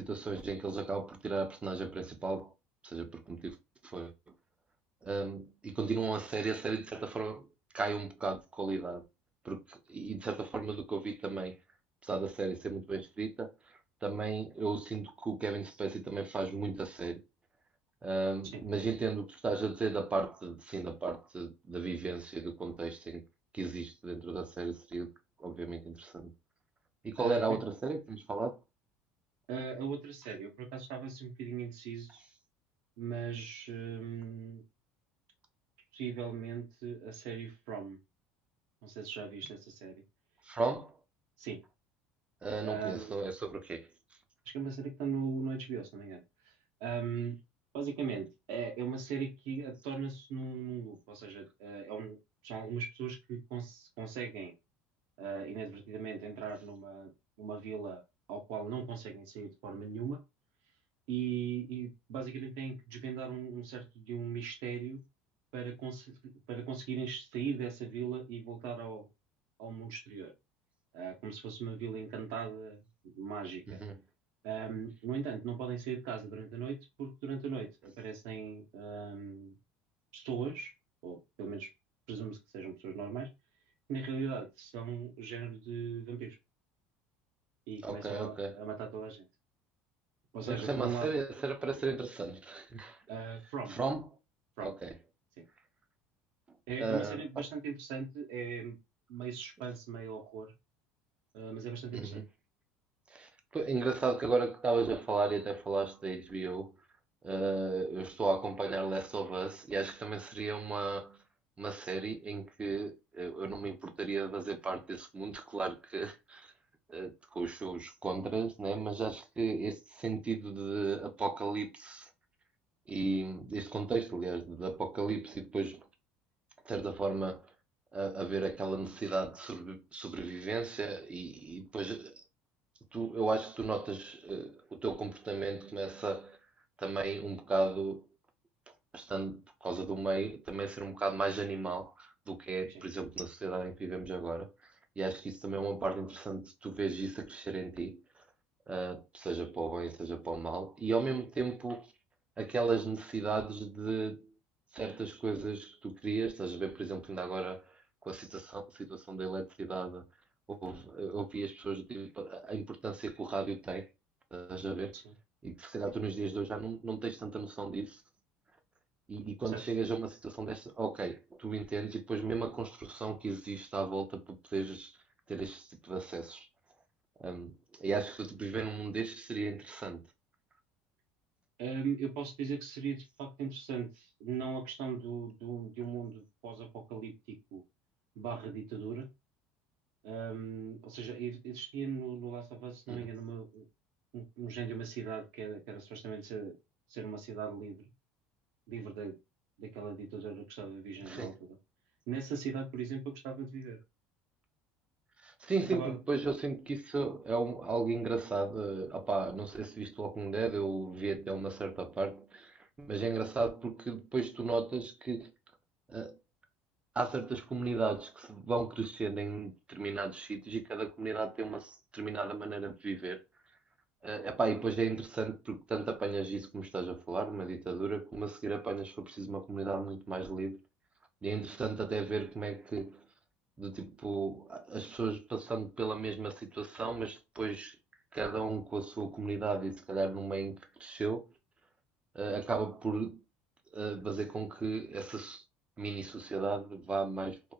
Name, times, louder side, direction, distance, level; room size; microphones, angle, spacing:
voice 1, 0.0-2.5 2.8-3.6 3.8-4.1 5.0-7.5 7.7-9.0 9.4-11.5 12.0-13.5 14.0-17.2 18.0-23.2 23.5-25.1 25.4-26.3 27.0-28.6 40.5-40.9 42.4-43.9 73.7-74.0 87.8-88.5 90.5-93.0 93.7-94.0 94.6-94.9 96.8-97.2 101.9-102.2 103.1-106.7 107.2-111.2 111.6-116.5 116.9-122.1 122.9-125.8 126.7-127.4 127.9-132.1 132.9-136.4 136.8-138.0 138.9-144.5 145.0-148.2 148.7-151.9 152.4-154.3 154.7-157.6 158.0-160.0 160.5-163.9 164.3-164.9 165.4-168.0 169.1-174.2 174.5-175.0 175.3-176.5 177.2-180.0 192.9-193.1 201.0-201.3 205.2-215.3 215.9-216.2 217.0-223.2 224.0-230.6 231.2-233.0 233.6-237.8 238.1-241.2 242.1-243.2 243.7-245.4 245.8-247.5, right 4 dB, 25° right, 0.5 m, -35 dB
voice 2, 27.2-27.6 29.5-32.2 33.0-34.6 35.9-38.0 38.8-39.9 41.4-41.6 42.6-43.2 44.5-46.5 46.8-47.4 47.7-52.2 52.4-54.5 55.2-57.1 57.4-58.0 58.3-60.2 61.1-65.0 65.5-66.2 66.5-69.1 69.6-70.3 70.9-72.8 73.1-73.8 74.4-79.5 80.1-80.7 81.0-81.7 82.1-83.3 83.9-86.4 87.7-89.3 90.3-91.1 93.1-93.8 94.6-94.7 95.4-95.5 96.7-98.8 99.1-100.5 101.3-102.2 164.9-165.1 169.5-169.6 181.6-187.6 188.2-189.1 190.0-193.6 194.1-196.5 196.9-197.8 198.7-199.2 199.6-201.6 202.1-203.8 205.7-206.0, right 6 dB, 75° right, 0.8 m, -39 dB
2.9 x 2.1 x 2.2 m
supercardioid pair, 95°, 5 cm